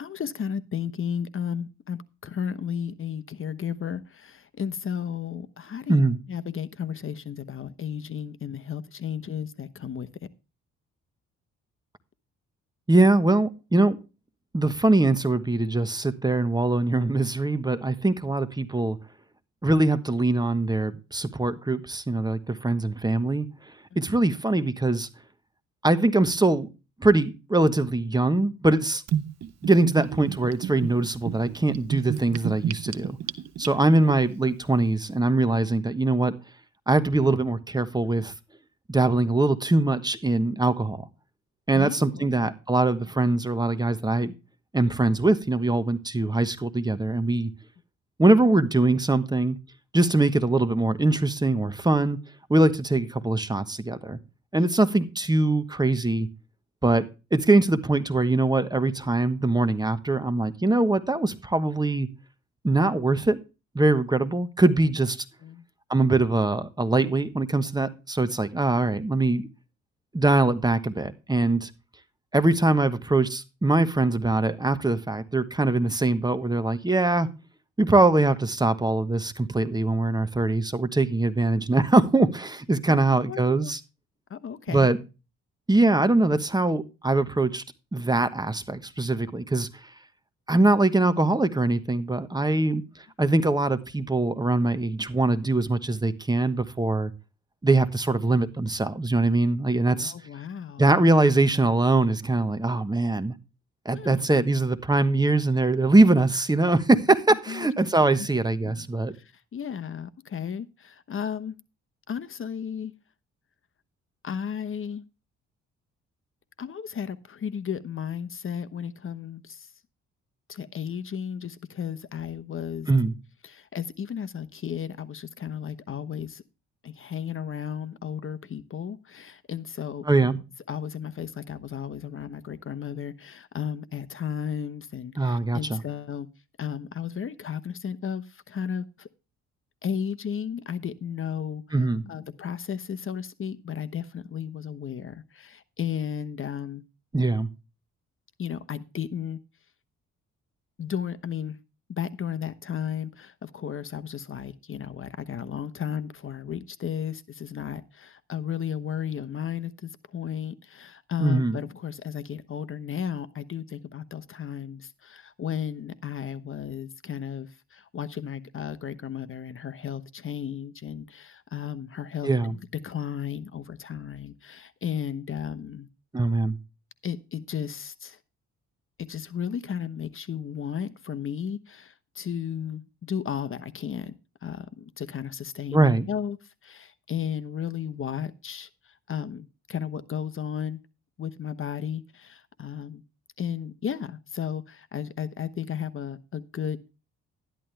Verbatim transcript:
I was just kind of thinking, um, I'm currently a caregiver, and so how do you Mhm. navigate conversations about aging and the health changes that come with it? Yeah, well, you know, the funny answer would be to just sit there and wallow in your misery, but I think a lot of people really have to lean on their support groups, you know, they're like their friends and family. It's really funny because I think I'm still pretty relatively young, but it's getting to that point to where it's very noticeable that I can't do the things that I used to do. So I'm in my late twenties and I'm realizing that, you know what, I have to be a little bit more careful with dabbling a little too much in alcohol. And that's something Oh, that a lot of the friends or a lot of guys that I am friends with, you know, we all went to high school together and we whenever we're doing something, just to make it a little bit more interesting or fun, we like to take a couple of shots together. And it's nothing too crazy, but it's getting to the point to where, you know what, every time the morning after, I'm like, you know what, that was probably not worth it. Very regrettable. Could be just I'm a bit of a, a lightweight when it comes to that. So it's like, oh, all right, let me dial it back a bit. And every time I've approached my friends about it after the fact, they're kind of in the same boat where they're like, "Yeah, we probably have to stop all of this completely when we're in our thirties, so we're taking advantage now," is kinda how it oh, goes. oh, okay. But, yeah, I don't know, that's how I've approached that aspect specifically. Because 'cause I'm not like an alcoholic or anything, but I I think a lot of people around my age wanna do as much as they can before they have to sort of limit themselves, you know what I mean? Like, and that's Oh, wow. that realization alone is kinda like, "Oh, man, that that's it. These are the prime years, and they're they're leaving us," you know? That's how I see it, I guess, but Yeah, okay. Um, honestly, I I've always had a pretty good mindset when it comes to aging, just because I was Mhm. as even as a kid, I was just kind of like always like hanging around older people. And so Oh, yeah? it's always in my face, like I was always around my great grandmother um, at times. And Oh, and gotcha. so um, I was very cognizant of kind of aging. I didn't know Mhm. uh, the processes, so to speak, but I definitely was aware. And um, Yeah. you know, I didn't During I mean, back during that time, of course, I was just like, "You know what? I got a long time before I reach this. This is not a really a worry of mine at this point." Um, but Mhm. of course, as I get older now, I do think about those times when I was kind of watching my uh, great grandmother and her health change and um, her health Yeah. dec decline over time. And um, Oh, man. it it just it just really kind of makes you want for me to do all that I can um, to kind of sustain my Right. health and really watch um, kind of what goes on with my body. Um, and yeah, so I, I, I think I have a, a good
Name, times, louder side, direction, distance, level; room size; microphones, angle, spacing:
voice 1, 0.0-6.0 6.3-10.1 24.1-24.2 33.7-33.9 41.7-42.5 65.4-65.6 82.9-83.7 84.3-85.0 99.9-100.9 103.9-104.3 107.5-107.7 108.6-108.9 109.2-111.6 112.1-112.9 114.2-115.0 116.6-119.7 120.5-122.9 123.4-126.4 126.8-130.3 130.7-136.3 136.6-139.1 139.8-141.6 142.0-146.8 148.4-149.4 150.8-151.6 151.9-172.5 172.8-175.9 177.0-178.2 179.0-186.4 186.6-188.7 189.1-190.8 191.2-193.0 193.4-196.9, left 8 dB, 45° left, 1.0 m, -34 dB
voice 2, 12.9-14.0 14.5-19.0 19.6-23.5 23.9-25.1 25.8-26.7 27.0-29.0 29.6-33.2 33.6-36.4 36.9-38.3 38.9-41.0 41.7-44.3 44.7-47.5 48.2-49.6 49.9-52.2 52.5-54.2 54.5-56.3 56.8-62.1 62.6-63.4 63.7-65.2 65.9-69.4 70.1-71.7 72.3-77.3 77.8-83.8 84.7-85.0 85.7-87.6 87.9-89.7 90.5-92.8 93.2-97.1 97.6-100.1 100.8-103.3 103.8-109.1 122.9-123.1 130.0-130.4 135.2-135.8 141.7-142.0 147.1-147.5 161.2-161.6 172.2-172.5 176.1-176.6 185.7-186.1, right 2 dB, 15° right, 1.2 m, -22 dB
Gurgling / Bathtub (filling or washing), 29.1-34.1, right 10 dB, 60° right, 1.0 m, -31 dB
12.5 x 11.0 x 3.4 m
cardioid pair, 90°, 30 cm